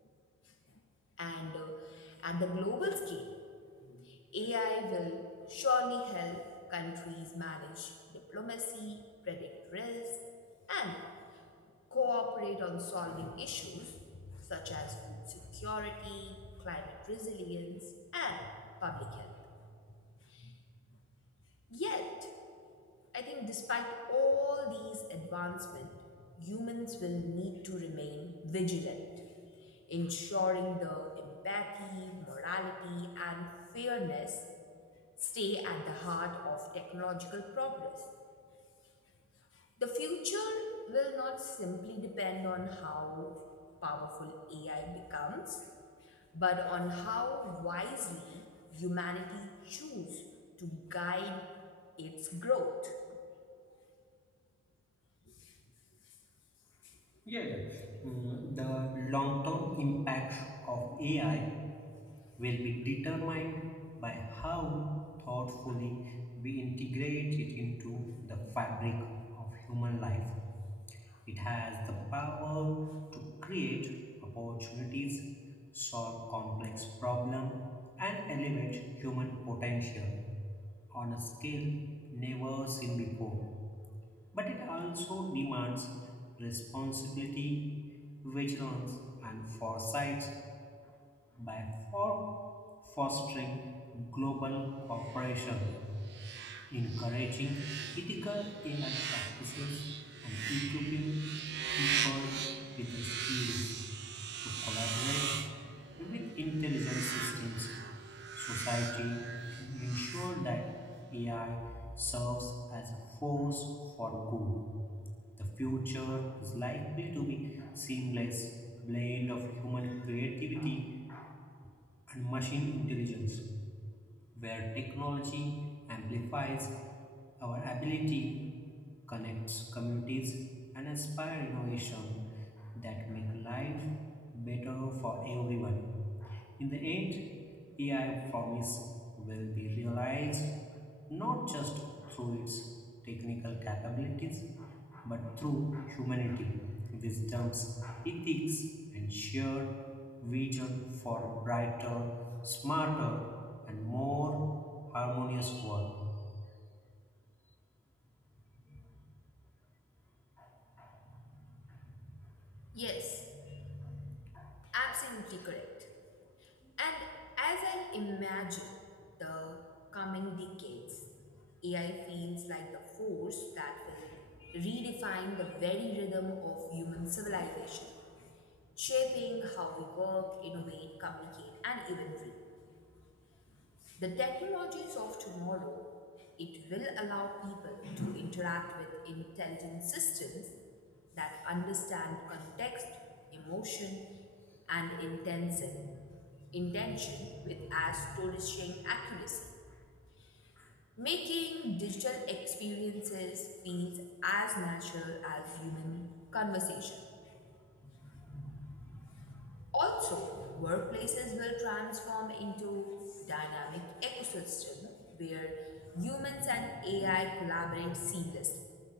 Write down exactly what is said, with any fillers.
And uh, at the global scale, A I will surely help countries manage diplomacy, predict risk, and cooperate on solving issues such as food security, climate resilience, and public health. Yet, I think despite all these advancements, humans will need to remain vigilant, ensuring the empathy, morality, and fairness stay at the heart of technological progress. The future will not simply depend on how powerful A I becomes, but on how wisely humanity choose to guide its growth. Yes, mm, the long term impact of A I will be determined by how thoughtfully we integrate it into the fabric of human life. It has the power to create opportunities, solve complex problems, and elevate human potential on a scale never seen before. But it also demands responsibility, vigilance, and foresight by for fostering global cooperation, encouraging ethical A I practices, and equipping people with the skills to collaborate with intelligent systems. Society can ensure that A I serves as a force for good. The future is likely to be seamless blend of human creativity and machine intelligence, where technology amplifies our ability, connects communities, and inspire innovation that make life better for everyone. In the end, A I promise will be realized not just through its technical capabilities, but through humanity, wisdoms, ethics, and shared vision for a brighter, smarter, and more harmonious world. Yes, absolutely correct. And as I imagine the coming decades, A I feels like the force that will redefine the very rhythm of human civilization, shaping how we work, innovate, communicate, and even dream. The technologies of tomorrow, it will allow people to interact with intelligent systems that understand context, emotion, and intention, intention with astonishing accuracy, making digital experiences feel as natural as human conversation. Also, workplaces will transform into dynamic ecosystem where humans and A I collaborate seamlessly,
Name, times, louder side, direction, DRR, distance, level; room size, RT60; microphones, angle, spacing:
voice 1, 1.2-3.3 3.9-10.1 10.7-11.0 11.3-11.4 11.9-14.0 14.3-17.8 18.1-18.5 18.8-19.3 20.3-20.5 21.7-22.3 23.1-29.2 29.6-34.4 35.2-38.0 39.5-43.3 43.8-45.7 46.0-48.4 48.7-50.2 50.6-51.4 52.0-52.9 55.4-55.6 56.8-57.0 71.1-71.2 162.7-163.6 164.7-165.9 166.4-166.5 166.8-168.8 169.2-169.6 169.9-171.0 171.6-178.3 178.8-182.4 183.8-185.8 186.4-190.4 191.1-192.9 193.3-194.2 194.7-195.8 196.5-199.4 200.2-200.3 201.0-207.3 209.7-218.5, left 3 dB, 70° left, 4 dB, 1.4 m, -38 dB
voice 2, 57.3-61.5 62.4-63.7 64.0-64.9 65.2-70.2 70.9-71.0 71.3-72.8 73.1-73.9 74.2-75.2 75.7-77.6 78.0-80.2 80.9-81.8 82.1-83.4 84.3-85.9 86.4-87.7 88.2-90.3 91.3-92.2 92.8-95.7 96.7-99.9 100.2-101.2 101.6-102.4 102.8-104.1 104.4-105.4 106.0-107.7 108.1-109.2 109.5-110.7 111.1-114.6 115.4-118.5 118.8-121.4 122.1-123.4 124.3-125.6 125.9-126.7 127.4-128.5 129.1-130.4 130.7-133.9 134.3-135.8 136.2-137.2 137.8-138.8 139.2-140.5 141.1-142.7 143.0-146.6 146.9-148.6 148.9-149.7 150.2-153.2 153.7-154.4 154.9-155.9 158.7-158.8 160.4-161.1 161.7-162.1 163.0-164.6 164.8-165.0 165.4-165.5 171.2-171.3 174.0-174.2 195.4-196.0 196.5-198.8 199.7-199.8 200.6-200.7 202.1-202.2 203.7-203.8 207.0-207.1 207.8-209.6 210.2-211.2 215.9-216.5 216.8-217.2 217.5-218.2, equal, 10° left, -1 dB, 3.5 m, -38 dB
sound 1, 95.0-110.9, right 8 dB, 60° right, 1.4 m, -40 dB
24.0 x 20.0 x 7.3 m, 2.3 s
head